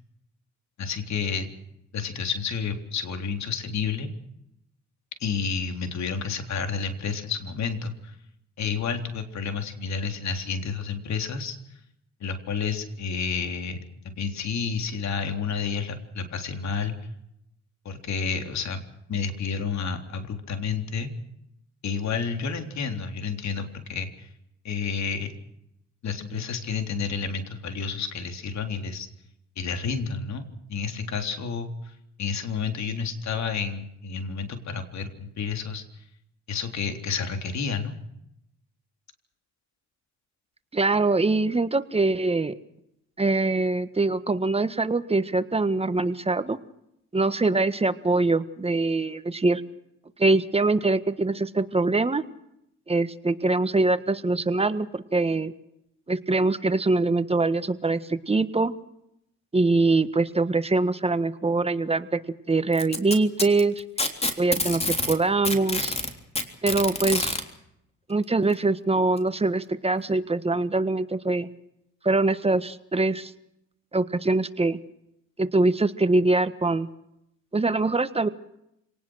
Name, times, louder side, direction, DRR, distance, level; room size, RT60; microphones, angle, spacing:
voice 1, 0.8-1.5 1.9-4.1 5.2-8.2 8.6-11.6 12.2-13.8 14.0-17.0 17.9-18.8 19.1-21.1 21.8-24.3 24.6-25.3 26.0-29.1 29.6-31.9 32.2-35.8 36.5-38.0, left 5 dB, 65° left, 6 dB, 3.7 m, -30 dB
voice 2, 40.7-42.5 43.2-46.6 47.1-49.6 50.2-52.2 52.9-55.5 56.1-58.7 59.5-62.2 62.5-63.8 64.4-66.0 66.6-67.4 68.1-71.5 72.0-73.3 73.9-74.8 75.4-76.9 77.5-78.3, right 3 dB, 20° right, 11 dB, 1.6 m, -23 dB
Packing tape duct tape, 62.7-65.2 65.4-67.4 68.5-68.6 69.2-69.3 70.1-70.2, left 2 dB, 20° left, 3.5 m, -27 dB
27.5 x 19.0 x 6.4 m, 0.79 s
cardioid pair, 90°, 30 cm